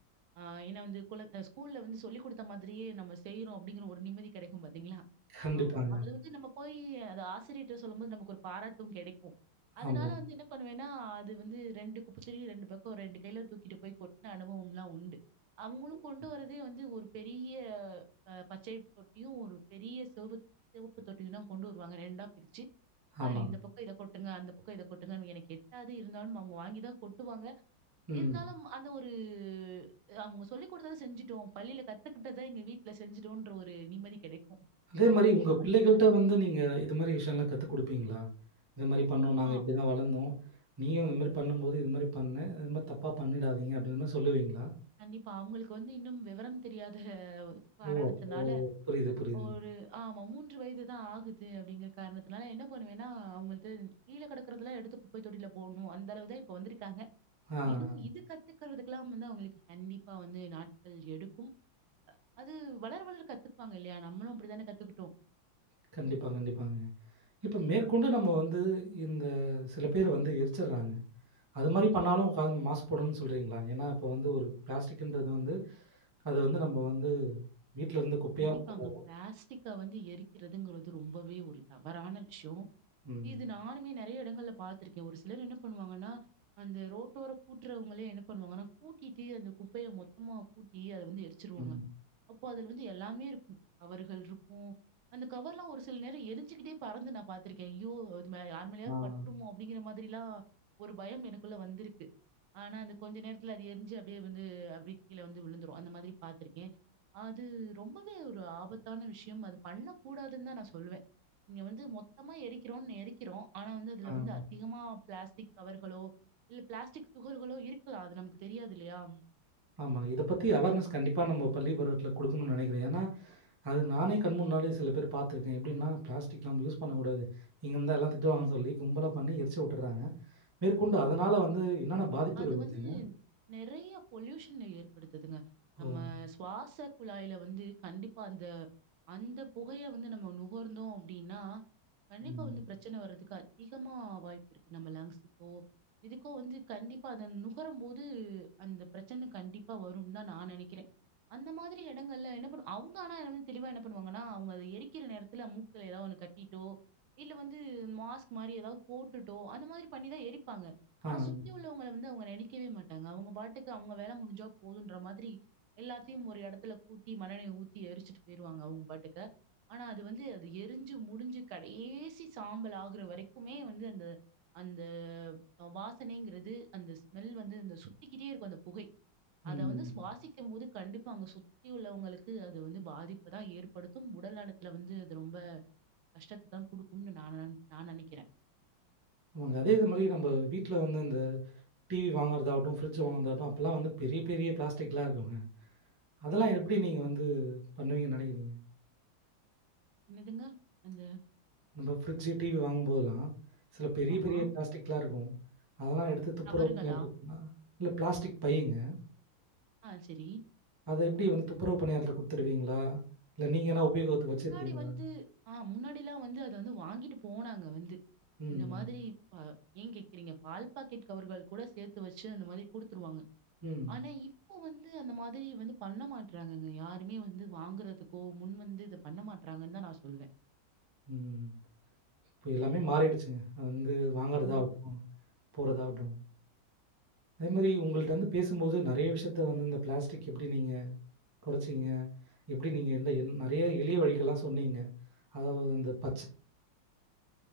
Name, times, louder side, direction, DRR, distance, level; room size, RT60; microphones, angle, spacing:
voice 1, 0.4-5.0 5.5-9.3 9.8-15.2 15.6-20.4 20.7-22.7 23.2-27.6 28.1-34.4 35.6-36.0 39.4-39.6 45.0-48.6 49.3-57.1 57.6-61.5 62.4-65.1 78.4-82.7 83.2-86.2 86.6-91.8 92.3-94.8 95.1-100.4 100.8-102.1 102.5-106.7 107.1-111.0 111.5-116.1 116.5-119.2 132.4-133.1 133.5-135.4 135.8-138.7 139.1-141.6 142.1-145.6 146.0-150.8 151.3-156.8 157.2-160.7 161.1-165.4 165.8-169.3 169.7-174.2 174.5-178.9 179.4-185.6 186.1-188.2 200.1-200.6 200.8-201.2 204.1-204.5 206.5-207.1 209.8-210.4 214.3-218.0 218.5-223.2 223.9-230.3 234.4-234.6, right 6 dB, 80° right, 8 dB, 1.5 m, -44 dB
voice 2, 5.3-6.0 9.8-10.1 23.1-23.5 28.1-28.4 34.9-38.3 38.8-40.3 40.8-44.7 47.8-49.5 57.5-57.9 65.9-66.9 67.4-71.0 71.5-75.6 76.2-77.4 77.7-79.0 83.1-83.4 91.6-91.8 98.9-99.3 114.0-114.4 119.8-123.4 123.6-127.3 127.6-130.1 130.6-133.0 135.8-136.1 142.2-142.6 161.0-161.5 179.4-179.9 189.3-191.4 191.9-195.4 196.2-198.6 201.7-203.3 203.7-205.3 205.8-207.0 207.2-207.5 207.8-209.0 210.9-213.0 213.4-215.0 218.4-218.9 223.6-224.0 231.1-231.5 232.4-235.0 235.6-236.2 237.4-240.9 241.4-242.1 242.5-244.9 245.3-246.2, right 2 dB, 25° right, 0 dB, 0.5 m, -32 dB
4.2 x 3.5 x 3.1 m, 0.39 s
omnidirectional pair, 2.3 m